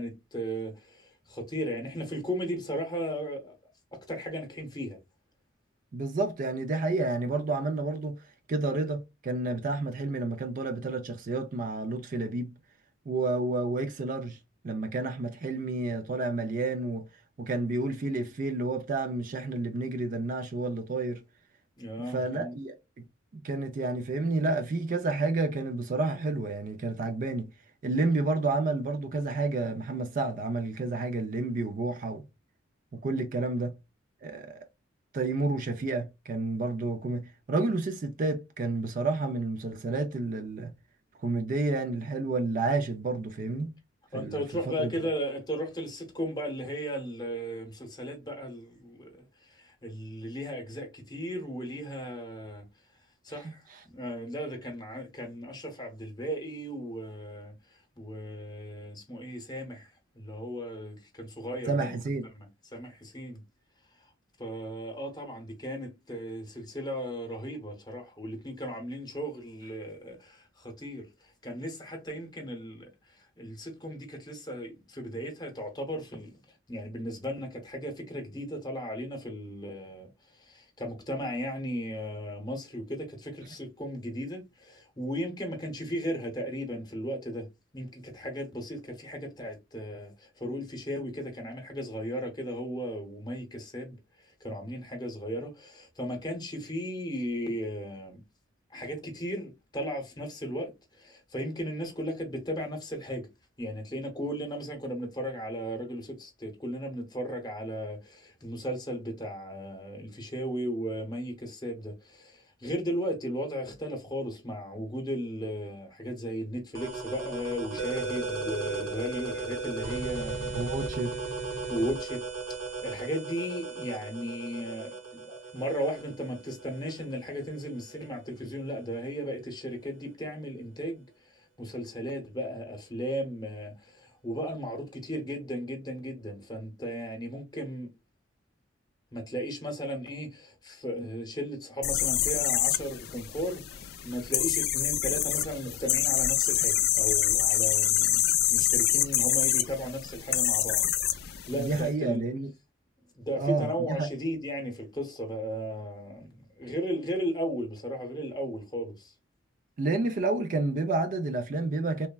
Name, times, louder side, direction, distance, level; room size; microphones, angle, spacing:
voice 1, 0.0-3.5 4.1-5.0 21.8-22.6 44.1-52.6 53.2-57.5 58.0-62.5 62.7-63.4 64.4-71.1 71.4-72.9 73.4-76.4 76.7-80.1 80.5-87.5 87.7-94.0 94.4-98.2 98.7-103.3 103.6-120.6 121.7-122.2 122.8-131.0 131.6-137.9 139.1-150.8 151.5-152.2 153.1-159.1, equal, 20° left, 0.9 m, -36 dB
voice 2, 5.9-8.2 8.5-12.5 13.1-14.4 14.6-17.1 17.4-21.2 22.0-23.0 23.4-27.5 27.8-32.2 32.9-33.7 34.2-34.6 35.1-40.7 41.2-43.7 44.1-44.4 44.8-44.9 53.3-53.8 61.7-62.3 120.5-121.1 151.5-152.5 153.4-154.1 159.8-162.1, right 3 dB, 40° right, 0.3 m, -30 dB
sound 1, 116.7-128.1, right 3 dB, 85° right, 1.4 m, -36 dB
sound 2, 141.8-151.8, left 13 dB, 50° left, 0.3 m, -26 dB
3.3 x 2.1 x 2.2 m
head